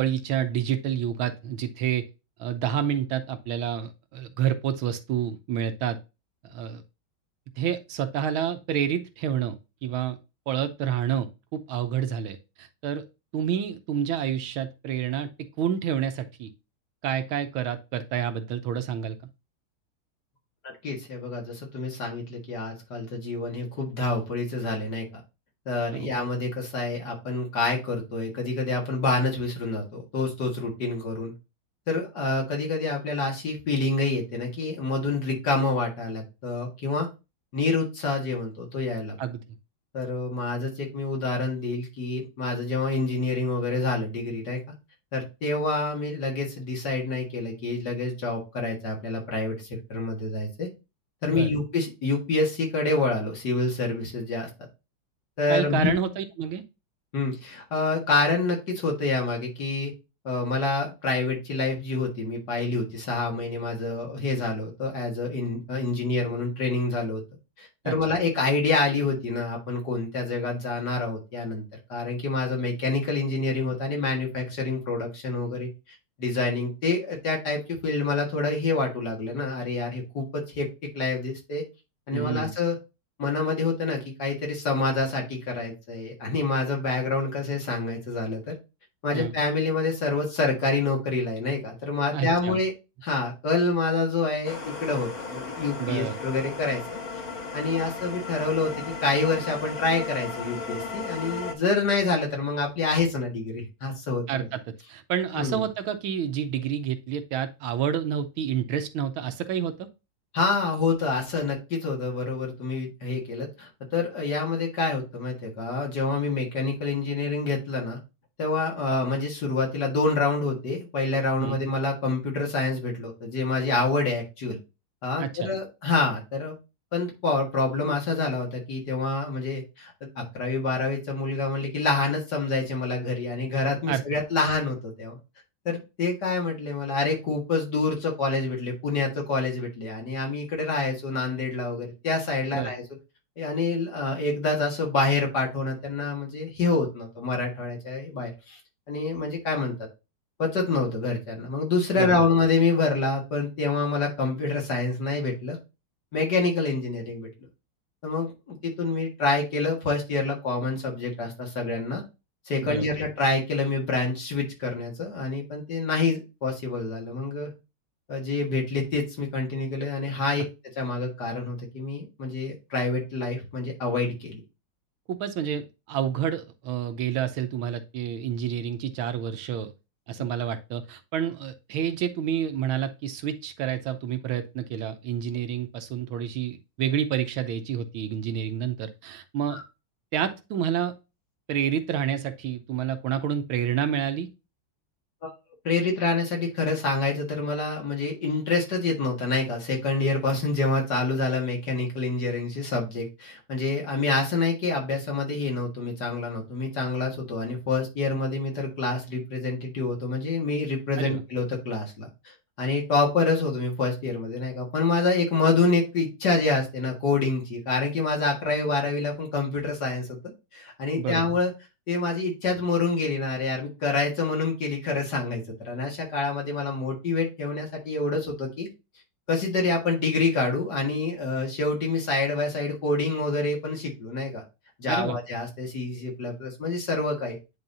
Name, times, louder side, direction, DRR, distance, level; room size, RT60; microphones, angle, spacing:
voice 1, 0.0-2.0 2.4-6.0 6.5-6.8 7.6-9.6 9.8-10.2 10.5-13.0 13.3-15.3 15.6-16.5 17.0-19.2 25.9-26.2 39.2-39.4 51.3-51.5 55.5-56.6 67.8-67.9 82.1-82.5 89.1-89.3 92.1-92.6 95.8-96.2 104.3-104.6 104.9-109.7 121.4-121.6 125.2-125.5 133.9-134.0 142.5-142.7 152.0-152.3 162.6-163.0 170.4-170.5 175.1-179.7 180.1-189.6 190.1-190.9 191.5-194.3 211.0-211.2 221.0-221.3 234.9-235.2, right 9 dB, 80° right, 9 dB, 1.5 m, -29 dB
voice 2, 20.6-25.0 25.7-31.3 31.9-37.1 37.5-39.1 39.9-44.6 45.1-49.6 49.9-50.7 51.2-54.5 55.4-55.9 57.1-59.9 60.2-67.2 67.6-71.6 71.9-75.7 76.2-80.7 80.9-81.6 82.1-82.8 83.2-88.5 89.0-92.7 93.0-96.8 97.2-97.3 97.5-104.5 105.3-105.6 110.3-118.0 118.4-124.6 125.0-126.6 126.9-135.2 135.7-142.8 143.4-148.6 148.9-149.7 150.4-155.6 156.1-157.3 158.0-162.0 162.5-167.5 168.1-170.4 170.8-174.4 189.5-189.6 195.2-195.3 195.6-220.2 220.5-221.5 221.9-228.7 229.3-234.4 234.8-237.4, left 3 dB, 55° left, 0 dB, 2.2 m, -27 dB
sound 1, 94.4-101.5, left 4 dB, 80° left, 2.0 m, -35 dB
9.7 x 3.9 x 2.7 m, 0.27 s
omnidirectional pair, 2.3 m